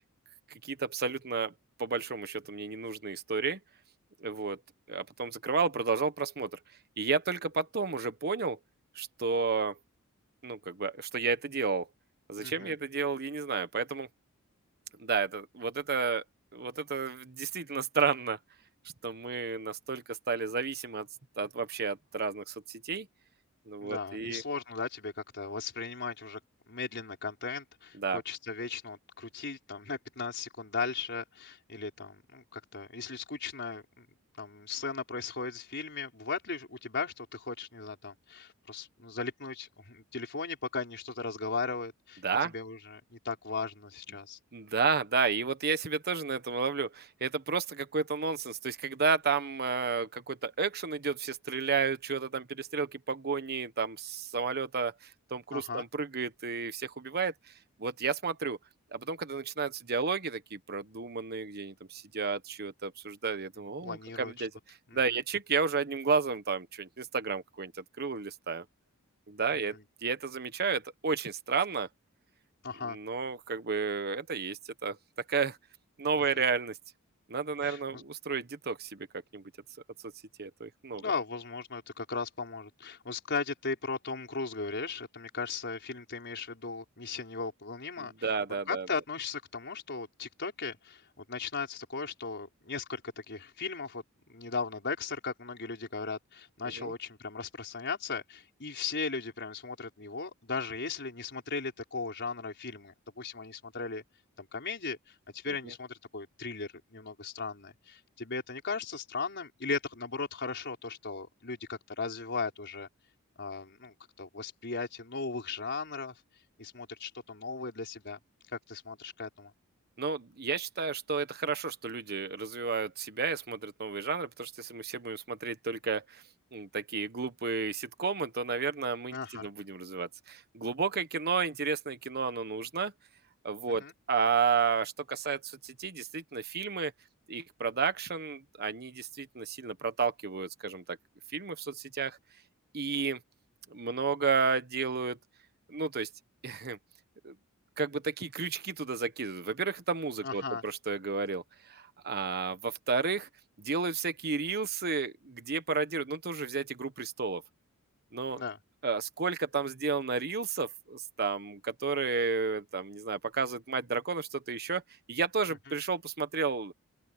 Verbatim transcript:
какие-то абсолютно, по большому счету, мне ненужные истории. Вот. А потом закрывал и продолжал просмотр. И я только потом уже понял, что, ну, как бы, что я это делал. Зачем я Мгм. это делал, я не знаю. Поэтому, да, это, вот это, вот это действительно странно, что мы настолько стали зависимы от, с- от вообще от разных соцсетей. Ну вот, Да, и и сложно, да, тебе как-то воспринимать уже медленно контент. да, Хочется вечно вот крутить там на пятнадцать секунд дальше. Или там, ну, как-то, если скучно, м, там, сцена происходит в фильме, бывает ли у тебя, что ты хочешь, не знаю, там, просто ну, залипнуть в телефоне, пока они что-то разговаривают, и да, тебе уже не так важно сейчас? да, да, и вот я себя тоже на этом ловлю. Это просто какой-то нонсенс. То есть, когда там э, какой-то экшен идет, все стреляют, что-то там перестрелки, погони, там с самолета Том Круз Ага, там прыгает и всех убивает, вот я смотрю. А потом, когда начинаются диалоги такие продуманные, где они там сидят, что-то обсуждают, я думаю, о, как планируют обидно. что-то. Да, я Мгм, чик, я уже одним глазом там что-нибудь, Инстаграм какой-нибудь открыл и листаю. Да, я, мгм. я это замечаю, это очень странно, Ага. но как бы это есть, это такая новая реальность. Надо, наверное, устроить детокс себе как-нибудь от, со- от соцсетей, а то их много. Да, возможно, это как раз поможет. Вот, кстати, ты про Том Круз говоришь. Это, мне кажется, фильм ты имеешь в виду «Миссия невыполнима». Да, Вот да, как да, ты да. относишься к тому, что вот в ТикТоке вот начинается такое, что несколько таких фильмов, вот недавно «Декстер», как многие люди говорят, начал Мгм. очень прям распространяться, и все люди прям смотрят его, даже если не смотрели такого жанра фильмы. Допустим, они смотрели там комедии, а теперь они Мгм. смотрят такой триллер немного странный. Тебе это не кажется странным? Или это, наоборот, хорошо, то, что люди как-то развивают уже, а, ну, как-то восприятие новых жанров и смотрят что-то новое для себя? Как ты смотришь к этому? Ну, я считаю, что это хорошо, что люди развивают себя и смотрят новые жанры, потому что если мы все будем смотреть только м, такие глупые ситкомы, то, наверное, мы не Ага. сильно будем развиваться. Глубокое кино, интересное кино, оно нужно. Вот. Мгм. А что касается соцсетей, действительно, фильмы, их продакшн, они действительно сильно проталкивают, скажем так, фильмы в соцсетях и много делают, ну, то есть как бы такие крючки туда закидывают. Во-первых, это музыка, вот то, Ага. про что я говорил. А во-вторых, делают всякие рилсы, где пародируют. Ну, тоже взять "Игру престолов". Ну, Да. э, сколько там сделано рилсов, с там, которые, там, не знаю, показывают мать дракона, что-то еще. И я тоже Мгм. пришел, посмотрел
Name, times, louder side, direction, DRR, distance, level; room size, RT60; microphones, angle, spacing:
voice 1, 0.6-1.5 1.8-3.6 4.2-4.6 4.9-6.6 7.0-8.6 8.9-9.8 10.4-11.9 12.3-14.1 15.0-16.2 16.5-18.4 19.0-21.1 21.4-23.1 23.7-24.4 28.0-28.2 42.2-42.5 44.5-54.9 55.3-57.3 57.8-58.6 58.9-64.5 64.9-67.7 68.0-68.6 69.3-71.9 72.8-75.0 75.3-75.6 76.0-76.8 77.3-79.1 79.3-79.4 80.4-81.0 88.0-88.9 96.8-96.9 105.5-105.6 120.0-126.2 126.5-132.9 133.4-133.8 134.1-136.9 137.3-141.0 141.3-142.2 142.7-143.2 143.7-145.2 145.7-146.1 146.4-146.8 147.2-147.3 147.8-151.4 151.7-153.3 153.6-157.4 158.1-158.4 158.8-164.8 165.1-166.7, right 5 dB, 50° right, 1.2 m, -32 dB
voice 2, 12.4-12.8 23.8-26.4 26.7-34.1 34.4-44.4 55.5-55.8 63.8-64.5 64.9-65.0 69.7-69.8 72.6-73.0 77.6-78.0 80.9-88.3 88.7-94.0 94.3-104.0 104.4-105.0 105.3-112.9 113.4-116.1 116.6-118.2 118.7-119.5 129.1-129.5 133.8-133.9 150.2-150.6 158.3-158.6, left 4 dB, 55° left, 4.9 m, -37 dB
open air
head